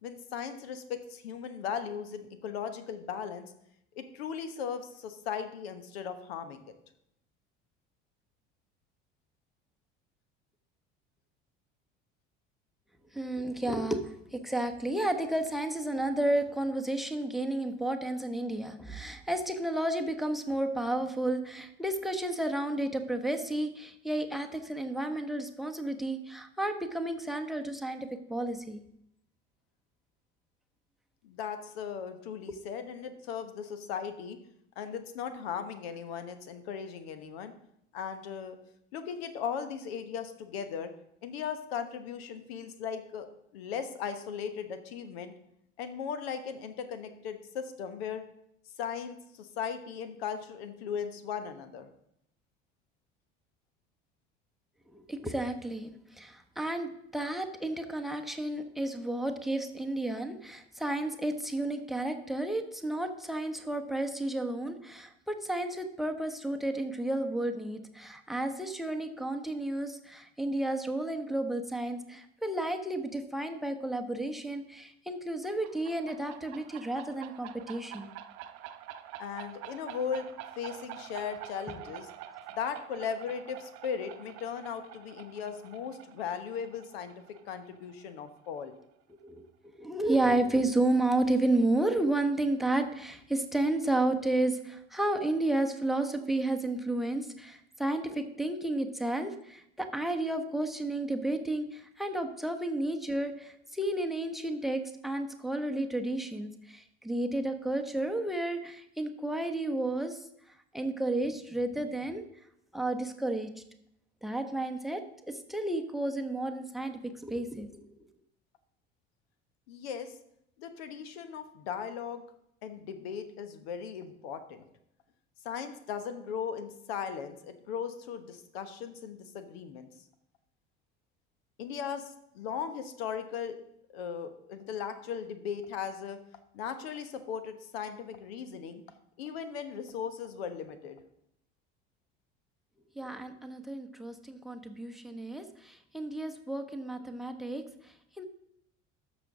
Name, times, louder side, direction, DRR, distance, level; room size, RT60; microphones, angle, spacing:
voice 1, 0.0-3.5 3.9-6.7 31.2-34.4 34.8-37.5 37.9-38.6 38.9-40.9 41.2-43.3 43.5-45.3 45.8-48.2 48.8-51.9 79.2-80.3 80.6-82.1 82.5-87.1 87.5-88.7 119.7-120.1 120.6-122.2 122.6-124.6 125.4-129.9 131.6-133.6 133.9-136.2 136.5-138.8 139.2-141.0, left 7 dB, 60° left, 10 dB, 1.2 m, -37 dB
voice 2, 13.1-28.8 54.9-78.1 89.2-89.5 89.8-110.2 110.7-112.2 112.7-113.5 114.2-115.0 115.3-117.9 143.0-148.3, right 1 dB, ahead, 8 dB, 1.1 m, -32 dB
sound 1, 75.4-88.8, right 11 dB, 50° right, 0.9 m, -47 dB
13.0 x 6.2 x 3.8 m, 0.76 s
figure-of-eight pair, 65°, 34 cm